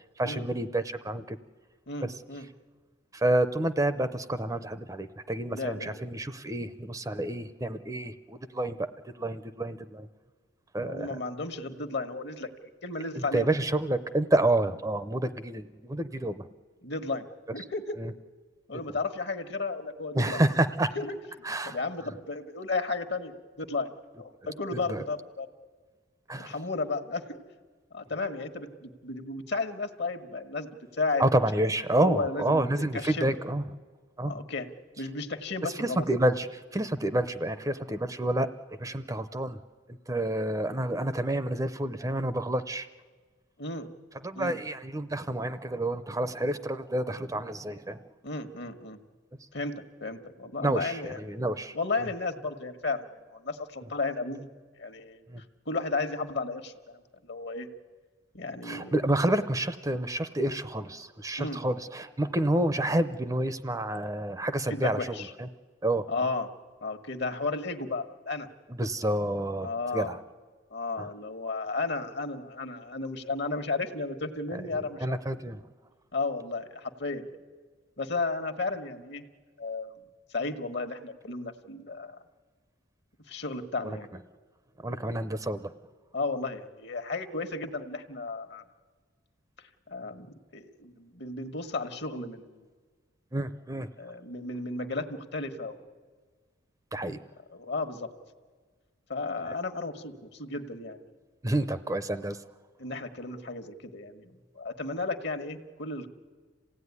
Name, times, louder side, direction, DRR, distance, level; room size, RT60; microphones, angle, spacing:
voice 1, 0.2-1.4 2.0-2.1 3.1-10.1 10.7-11.2 13.1-16.5 18.0-18.1 20.1-20.9 21.4-21.8 24.9-25.0 26.3-26.5 31.2-33.6 34.2-34.3 35.8-38.5 38.8-39.6 39.9-42.9 44.2-48.0 50.6-51.8 55.3-55.4 58.6-65.5 65.8-66.1 68.8-70.2 71.0-71.1 75.0-75.6 83.8-84.0 84.8-85.7 93.3-93.9 96.9-97.2 101.4-102.4, right 1 dB, 15° right, 12 dB, 0.6 m, -29 dB
voice 2, 1.9-2.4 5.5-6.0 10.8-12.5 12.8-13.5 16.8-17.3 17.5-17.9 18.7-20.4 20.9-21.2 21.7-23.9 24.2-25.5 26.4-27.4 27.9-31.3 32.0-32.7 32.9-33.3 34.3-34.7 35.0-36.0 43.6-43.9 44.3-44.6 48.2-49.0 49.5-51.2 51.7-54.5 54.8-55.2 55.7-57.7 58.3-59.0 61.4-61.6 64.7-65.3 66.1-66.5 66.8-68.5 69.6-70.2 70.7-75.2 76.1-77.3 78.0-79.2 79.6-80.0 80.3-82.2 83.3-84.2 86.1-88.6 89.9-90.3 90.5-92.6 94.0-95.8 97.5-98.1 99.1-101.1 102.8-106.1, left 3 dB, 60° left, 9 dB, 1.4 m, -34 dB
27.5 x 16.5 x 9.7 m, 1.5 s
head